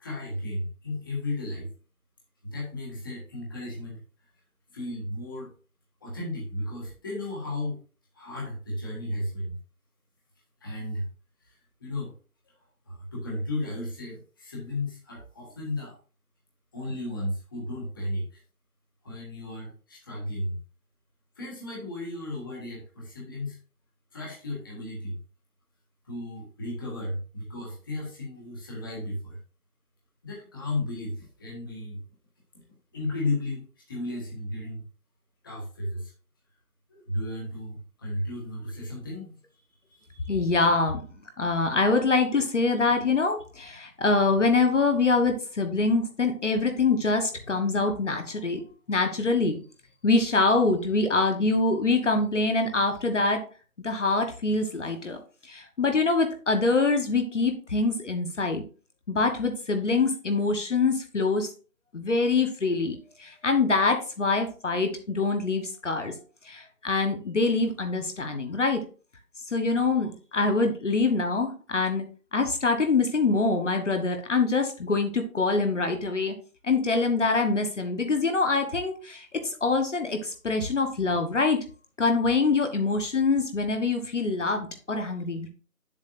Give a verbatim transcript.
try again in everyday life. That makes their encouragement feel more authentic because they know how hard the journey has been. And you know, uh, to conclude, I would say siblings are often the only ones who don't panic when you are struggling. Friends might worry or overreact, but siblings trust your ability to recover because they have seen you survive before. That calm belief can be incredibly stimulating during tough phases. Do you want to conclude? You want to say something? Yeah, uh, I would like to say that, you know, uh, whenever we are with siblings, then everything just comes out naturally. Naturally, we shout, we argue, we complain, and after that, the heart feels lighter. But you know, with others, we keep things inside. But with siblings, emotions flows very freely, and that's why fight don't leave scars, and they leave understanding, right? So, you know, I would leave now and I've started missing Mo, my brother. I'm just going to call him right away and tell him that I miss him because, you know, I think it's also an expression of love, right? Conveying your emotions whenever you feel loved or hungry.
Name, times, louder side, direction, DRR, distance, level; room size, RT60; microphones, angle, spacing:
voice 1, 0.0-1.7 2.4-4.0 4.7-5.5 6.0-7.8 8.1-9.6 10.6-11.1 11.4-12.1 12.9-15.9 16.7-18.4 19.0-20.6 21.3-23.6 24.1-25.2 26.0-29.4 30.2-32.0 32.5-32.6 32.9-34.8 35.4-36.1 36.9-39.4 39.9-40.5, left 1 dB, 15° left, -4 dB, 1.5 m, -34 dB
voice 2, 40.3-41.0 41.4-48.6 48.9-49.6 50.0-53.4 53.8-55.2 55.5-58.6 59.1-61.5 61.9-66.1 66.4-68.8 69.5-72.0 72.3-76.3 76.6-81.6 82.0-85.5, left 3 dB, 55° left, 5 dB, 1.2 m, -25 dB
8.1 x 7.3 x 2.5 m, 0.37 s
figure-of-eight pair, 170°, 44 cm